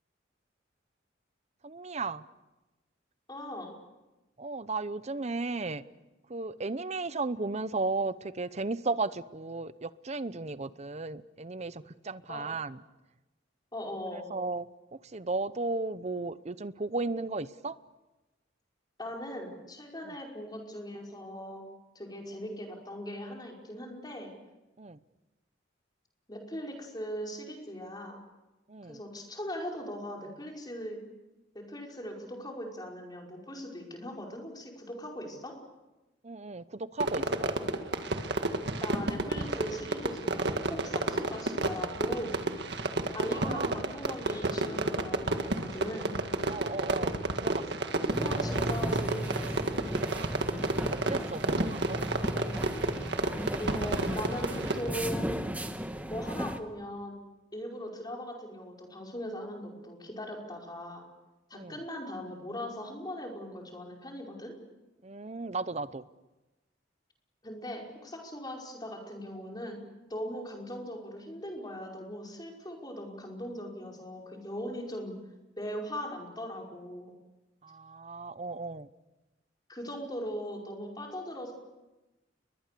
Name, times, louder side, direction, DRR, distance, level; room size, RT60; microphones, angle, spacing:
voice 1, 1.6-2.2 4.4-5.8 6.3-12.8 14.1-14.7 14.9-17.8 20.0-20.1 24.8-25.0 28.7-29.0 36.2-37.5 43.3-43.7 46.5-47.9 50.4-52.0 61.5-61.8 65.0-66.1 77.6-78.9, right 3 dB, 35° right, 15 dB, 0.8 m, -35 dB
voice 2, 3.3-3.8 12.3-12.5 13.7-14.3 19.0-21.6 22.0-24.3 26.3-28.2 28.9-31.0 31.5-35.6 38.8-42.4 43.1-46.2 48.1-49.8 53.6-55.4 56.1-57.2 57.5-61.1 61.5-64.5 67.4-75.2 75.6-77.1 79.7-81.5, equal, 20° left, 0 dB, 5.3 m, -40 dB
Fireworks, 37.0-54.9, right 2 dB, 60° right, 1.9 m, -31 dB
sound 1, 48.1-56.6, right 1 dB, 10° right, 1.3 m, -35 dB
29.5 x 22.5 x 6.9 m, 1.1 s
head